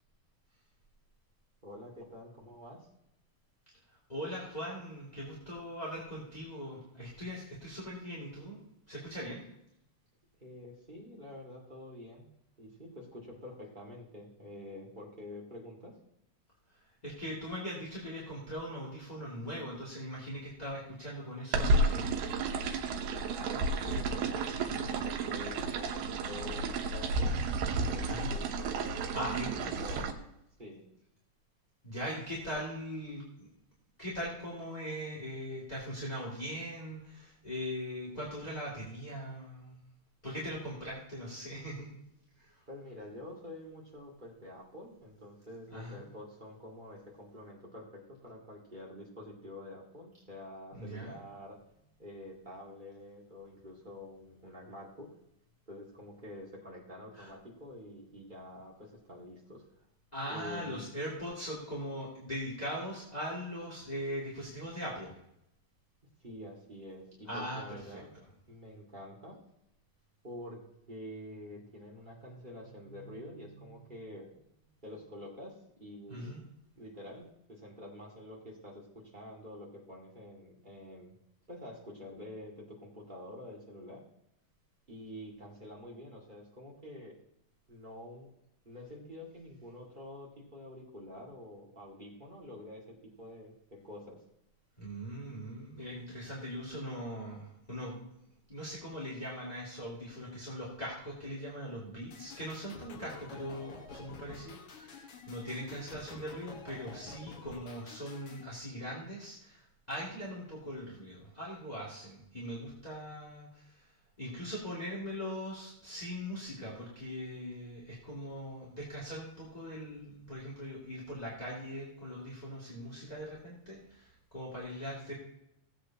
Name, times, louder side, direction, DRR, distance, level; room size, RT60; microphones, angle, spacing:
voice 1, 1.6-2.8 10.4-12.3 12.6-16.0 23.3-29.0 29.6-30.1 30.6-30.8 42.7-51.6 52.0-55.1 55.7-59.6 60.3-60.8 66.2-68.1 68.5-69.4 70.2-70.6 70.9-74.3 74.8-76.3 76.7-81.1 81.5-84.0 84.9-87.1 87.7-88.3 88.6-94.2, left 1 dB, 20° right, -3 dB, 1.3 m, -47 dB
voice 2, 4.1-8.6 8.9-9.4 17.0-22.2 28.1-28.3 29.1-29.9 31.8-33.5 34.0-39.8 40.2-41.9 42.4-42.5 45.7-46.0 50.7-51.2 57.1-57.3 60.1-65.1 67.2-67.6 67.9-68.2 73.5-73.6 76.1-76.4 94.8-98.0 98.5-113.9 114.2-125.1, equal, 15° left, -6 dB, 1.8 m, -40 dB
sound 1, 21.5-30.1, right 2 dB, 85° right, 3.0 m, -32 dB
sound 2, 102.1-108.5, left 4 dB, 65° left, 1.4 m, -49 dB
18.0 x 8.3 x 2.9 m, 0.80 s
omnidirectional pair, 4.4 m